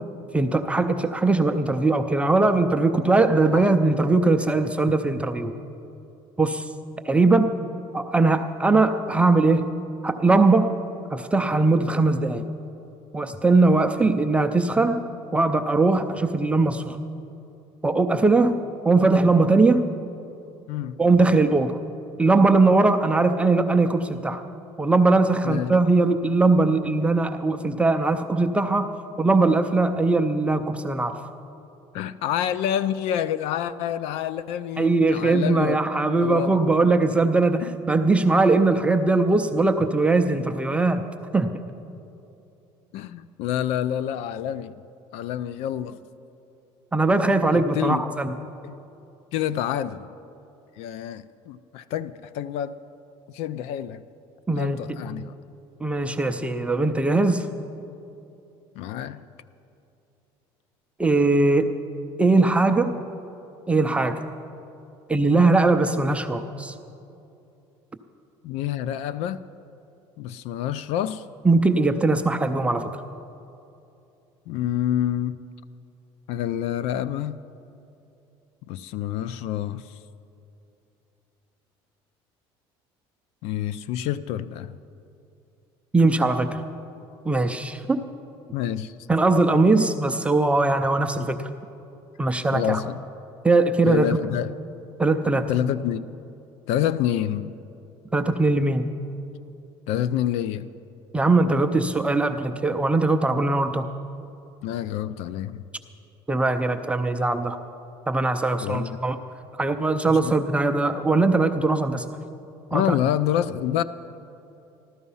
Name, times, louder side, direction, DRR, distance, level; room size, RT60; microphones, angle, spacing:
voice 1, 0.3-5.5 6.4-6.7 7.1-7.5 7.9-9.7 10.0-10.7 11.1-12.5 13.1-15.1 15.3-17.0 17.8-19.9 21.0-21.8 22.2-24.4 24.8-31.3 34.8-41.0 41.3-41.5 46.9-48.3 54.5-55.0 55.8-57.5 61.0-61.7 62.2-63.0 63.7-64.2 65.1-66.7 71.4-73.0 85.9-86.6 87.3-88.0 89.1-91.4 92.2-92.8 93.4-94.2 95.0-95.5 98.1-98.9 101.1-103.9 106.3-107.6 108.1-109.2 109.6-112.1 112.7-113.0, right 3 dB, 10° right, 6 dB, 0.4 m, -20 dB
voice 2, 31.9-35.8 36.2-36.5 37.6-37.7 42.9-44.8 45.1-46.0 47.5-48.0 48.4-48.8 49.3-50.1 50.8-52.8 53.3-54.0 54.6-55.4 58.8-59.2 68.4-69.4 70.2-71.2 74.5-75.4 76.3-77.4 78.7-79.8 83.4-84.7 88.5-88.9 92.5-93.0 93.8-94.5 95.5-96.0 96.7-97.5 99.9-100.7 104.6-105.6 108.6-109.0 110.1-110.3 112.7-113.8, left 10 dB, 70° left, 16 dB, 0.4 m, -27 dB
14.5 x 12.5 x 5.5 m, 2.8 s
cardioid pair, 135°, 11 cm